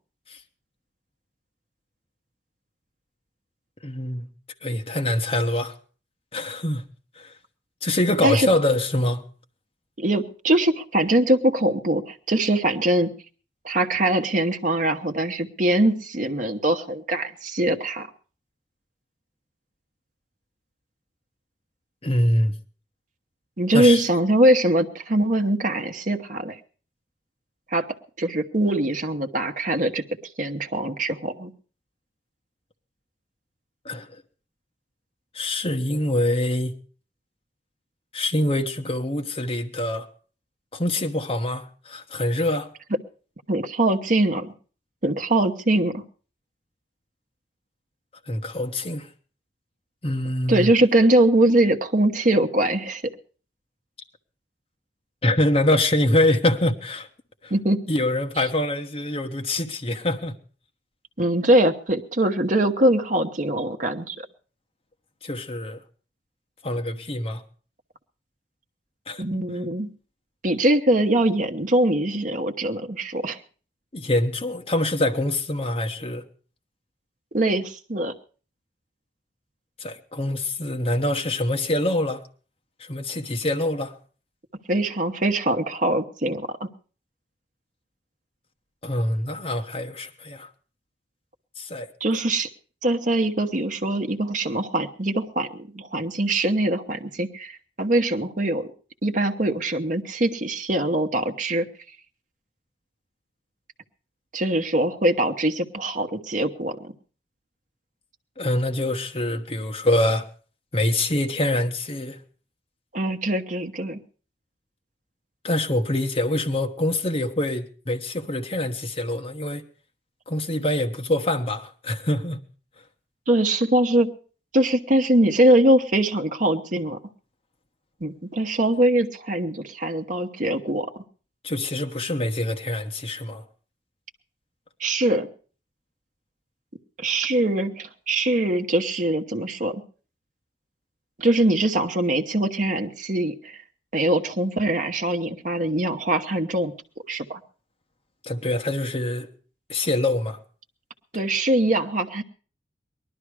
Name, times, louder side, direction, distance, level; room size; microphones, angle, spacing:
voice 1, 3.8-4.3 4.6-5.7 6.3-6.8 7.2-7.3 7.8-9.3 22.0-22.5 23.7-24.0 25.7-25.8 33.8-34.1 35.3-36.7 38.1-40.1 40.7-42.7 48.3-49.1 50.0-50.7 55.2-57.1 57.4-57.5 57.9-60.3 65.2-65.8 66.6-67.4 69.1-69.2 73.9-76.2 79.8-82.2 82.8-84.0 88.8-90.5 91.6-91.9 108.4-110.3 110.7-112.2 115.4-119.6 120.3-122.4 131.4-133.4 148.2-149.3 149.7-150.4, left 1 dB, 30° left, 1.1 m, -25 dB
voice 2, 10.0-13.1 13.6-18.1 23.6-26.6 27.7-27.9 28.2-30.0 30.4-31.5 43.5-44.5 45.0-46.0 50.5-53.1 57.5-57.8 58.4-58.5 61.2-64.3 69.2-69.9 70.4-73.4 77.3-78.1 84.7-86.7 92.0-92.5 92.8-98.7 99.0-101.7 104.3-106.9 112.9-114.0 123.3-124.1 124.5-127.0 128.0-131.0 134.8-135.3 137.0-139.8 141.2-143.6 143.9-146.7 147.1-147.4 151.1-152.2, right 1 dB, 45° right, 1.1 m, -22 dB
19.5 x 12.5 x 4.8 m
head